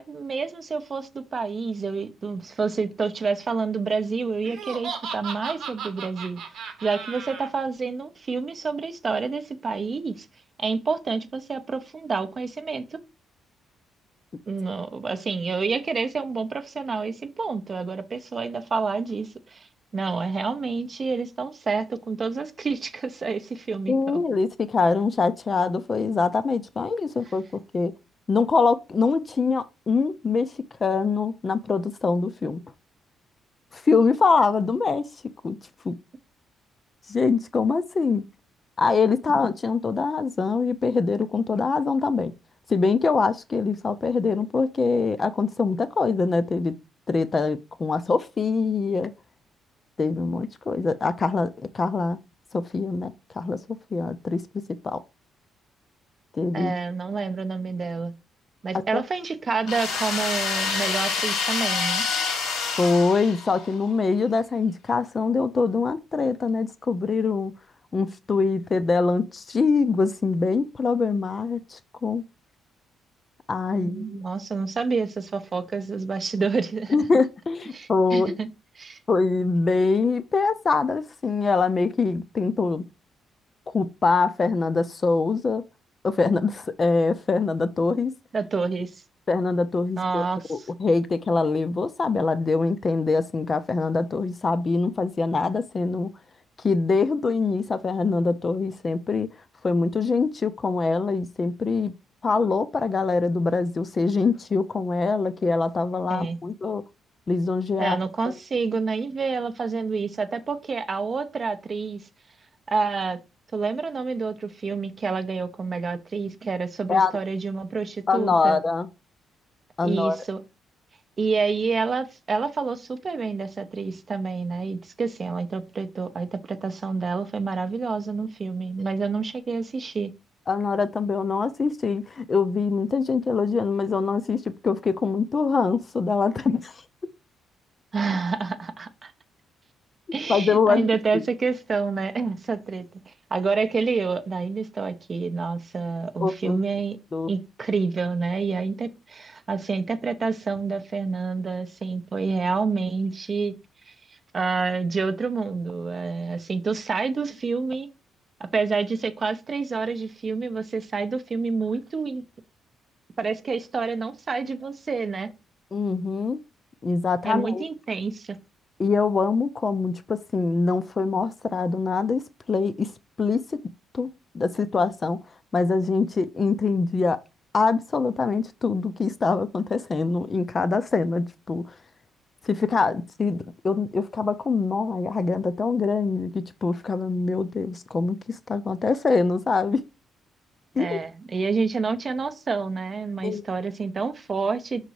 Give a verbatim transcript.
Mesmo se eu fosse do país, eu, do- se fosse, se eu estivesse falando do Brasil, eu ia querer escutar mais sobre o Brasil. Já que você está fazendo um filme sobre a história desse país, é importante você aprofundar o conhecimento. No- assim, eu ia querer ser um bom profissional a esse ponto. Agora, a pessoa ainda falar disso. Não, é realmente eles estão certos com todas as críticas a esse filme, Sim, então. eles ficaram chateados, foi exatamente com isso, foi porque não, colo... não tinha um mexicano na produção do filme. O filme falava do México, tipo, gente, como assim? Aí eles tavam- tinham toda a razão e perderam com toda a razão também. Se bem que eu acho que eles só perderam porque aconteceu muita coisa, né? Teve treta com a Sofia, teve um monte de coisa. A Carla, Carla Sofia, né? Carla Sofia, a atriz principal. Teve. É, não lembro o nome dela. Mas ela Até foi indicada como melhor atriz também, né? foi, só que no meio dessa indicação deu toda uma treta, né? Descobriram uns Twitter dela antigo, assim, bem problemático. Aí, Hum, Nossa, eu não sabia essas fofocas dos bastidores. foi, foi bem pesada, assim. Ela meio que tentou culpar a Fernanda Souza, ou Fernanda, é, Fernanda Torres. Da Torres. Fernanda Torres, pelo o Nossa. hater que ela levou, sabe? Ela deu a entender assim que a Fernanda Torres sabia e não fazia nada, sendo que desde o início a Fernanda Torres sempre foi muito gentil com ela e sempre falou para a galera do Brasil ser gentil com ela, que ela estava lá É. muito É, eu lisonjeada. não consigo nem ver ela fazendo isso, até porque a outra atriz, ah, tu lembra o nome do outro filme que ela ganhou como melhor atriz, que era É sobre a a, história de uma a prostituta? Nora, a Nora. Isso. E aí ela, ela falou super bem dessa atriz também, né? E disse que assim, ela interpretou, a interpretação dela foi maravilhosa no filme, mas eu não cheguei a assistir. A Nora também eu não assisti. Eu vi muita gente elogiando, mas eu não assisti porque eu fiquei com muito ranço dela também. Mas eu Ainda tem assisti. essa questão, né? Essa treta. Agora aquele eu ainda estou aqui, nossa, o filme é Ouvindo. incrível, né? E a, inter... assim, a interpretação da Fernanda, assim, foi realmente ah, de outro mundo. É, assim, tu sai do filme, apesar de ser quase três horas de filme, você sai do filme muito. in- Parece que a história não sai de você, né? Uhum, É muito exatamente. intensa. E eu amo como, tipo assim, não foi mostrado nada expli- explícito da situação, mas a gente entendia absolutamente tudo que estava acontecendo em cada cena. Tipo, se ficar, se, eu, eu ficava com um nó na garganta tão grande que, tipo, eu ficava, meu Deus, como que isso está acontecendo, sabe? É, e a gente não tinha noção, né? Uma história assim tão forte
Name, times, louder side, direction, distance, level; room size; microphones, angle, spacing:
voice 1, 0.0-6.4 6.8-10.3 10.6-13.0 14.5-19.7 19.9-24.2 56.5-58.1 58.6-62.0 73.7-77.0 77.7-78.5 78.8-79.0 88.3-89.0 89.9-90.7 106.1-106.4 107.8-112.0 112.7-113.2 113.5-118.6 119.8-120.4 121.2-130.1 137.9-139.1 140.1-147.0 147.3-153.6 153.9-154.0 154.3-157.9 158.4-162.2 163.2-165.3 167.2-168.4 190.8-194.9, right 4 dB, 30° right, 0.6 m, -28 dB
Laughter, 4.4-7.5, right 6 dB, 55° right, 1.0 m, -35 dB
voice 2, 23.9-27.9 28.3-30.5 30.8-32.6 33.7-35.0 35.4-35.6 35.8-35.9 37.1-38.2 38.8-42.3 42.7-46.7 47.1-49.1 50.0-52.2 52.5-53.6 53.9-54.4 54.8-55.0 56.3-56.7 58.9-59.0 62.8-67.5 67.9-72.2 73.5-74.1 76.9-78.4 79.1-82.8 83.7-85.6 86.0-88.1 89.3-96.1 96.6-99.3 99.6-101.9 102.2-106.8 107.3-108.0 108.3-108.4 116.9-117.1 118.1-118.9 119.8-120.2 130.5-136.7 140.3-140.9 141.1-141.2 146.2-146.6 147.1-147.3 165.7-166.4 166.8-167.6 168.8-172.2 172.5-172.9 173.2-173.6 173.9-174.1 174.3-175.2 175.5-177.2 177.5-181.6 182.4-189.8 190.8-191.0 193.2-193.4, left 4 dB, 25° left, 0.4 m, -24 dB
sound 1, 59.7-63.8, left 5 dB, 65° left, 2.4 m, -27 dB
6.0 x 4.0 x 4.6 m
cardioid pair, 160°, 0 cm